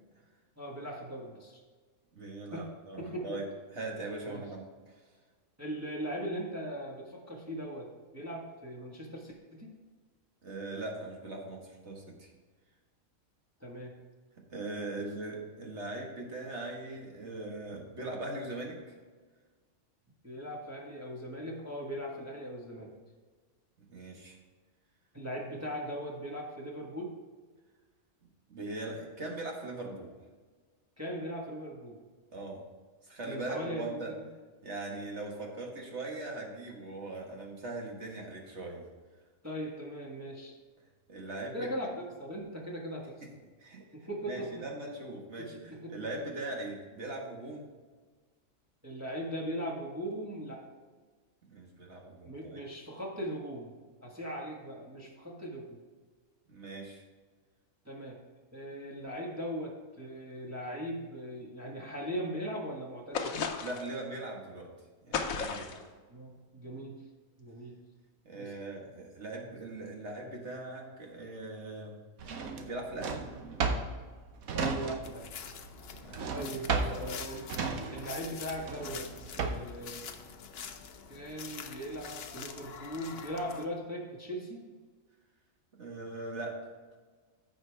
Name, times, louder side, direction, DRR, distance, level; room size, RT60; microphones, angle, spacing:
voice 1, 0.6-1.6 2.5-2.7 3.0-3.4 4.2-4.4 5.6-9.7 13.6-13.9 15.0-15.1 20.2-23.0 25.1-27.2 31.0-32.0 33.2-34.2 39.4-40.5 41.5-43.1 43.9-44.6 45.4-46.1 48.8-50.6 52.2-53.7 54.0-55.8 57.8-58.2 58.5-63.3 66.1-66.9 67.4-67.7 68.3-68.5 74.5-75.3 76.3-77.5 77.9-79.1 79.3-80.0 81.1-84.6, equal, 10° right, -2 dB, 1.4 m, -39 dB
voice 2, 2.1-3.5 3.7-4.9 10.4-12.3 14.5-18.8 23.9-24.4 28.5-30.1 32.3-32.6 33.0-34.1 34.6-38.8 41.1-41.7 43.2-43.3 43.6-43.9 44.3-47.7 51.5-52.6 56.5-57.0 63.6-64.7 65.0-65.8 68.2-72.0 72.5-73.3 76.0-77.2 85.8-86.6, right 2 dB, 55° right, 0 dB, 1.9 m, -40 dB
sound 1, 63.1-64.0 65.1-65.9, left 5 dB, 90° left, 1.2 m, -34 dB
Drawer open or close, 72.2-75.3 75.6-79.8, right 4 dB, 85° right, 1.4 m, -34 dB
sound 2, 75.0-83.6, left 7 dB, 55° left, 0.8 m, -46 dB
14.5 x 5.2 x 3.5 m, 1.4 s
omnidirectional pair, 1.4 m